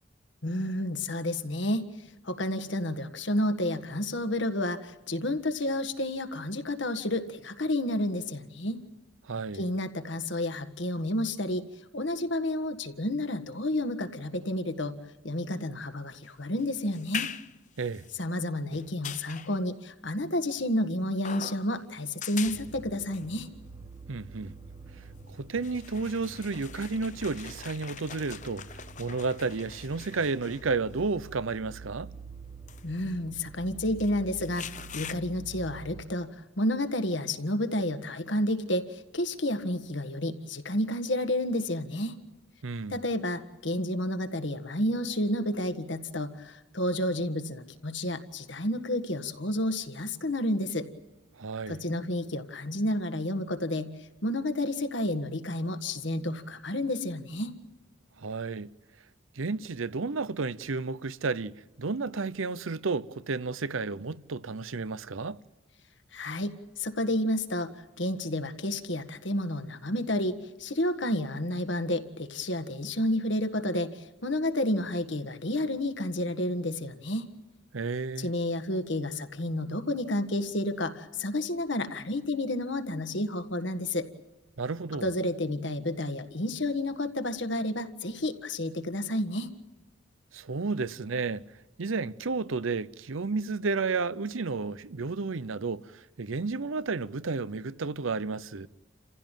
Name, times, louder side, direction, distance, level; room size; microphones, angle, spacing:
voice 1, 0.4-1.8 2.2-8.8 9.5-11.6 11.9-14.9 15.2-17.3 18.2-23.5 32.8-42.2 42.9-50.9 51.7-53.9 54.2-57.5 66.1-67.7 68.0-77.3 78.2-84.1 84.9-89.5, left 1 dB, 65° left, 1.6 m, -30 dB
voice 2, 9.3-9.6 17.8-18.1 24.1-24.5 25.3-32.1 42.6-43.0 51.4-51.8 58.2-58.7 59.4-65.4 77.7-78.3 84.6-85.1 90.3-91.5 91.8-98.7, right 4 dB, 85° right, 0.7 m, -32 dB
sound 1, 16.2-18.1 18.7-19.6 21.2-21.9 22.1-22.7 23.1-23.3 25.0-25.1 25.5-30.9 31.6-31.7 32.7-32.8 33.8-35.1, left 8 dB, 40° left, 0.8 m, -42 dB
sound 2, 22.5-36.1, right 4 dB, 25° right, 1.1 m, -47 dB
29.5 x 15.5 x 9.1 m
head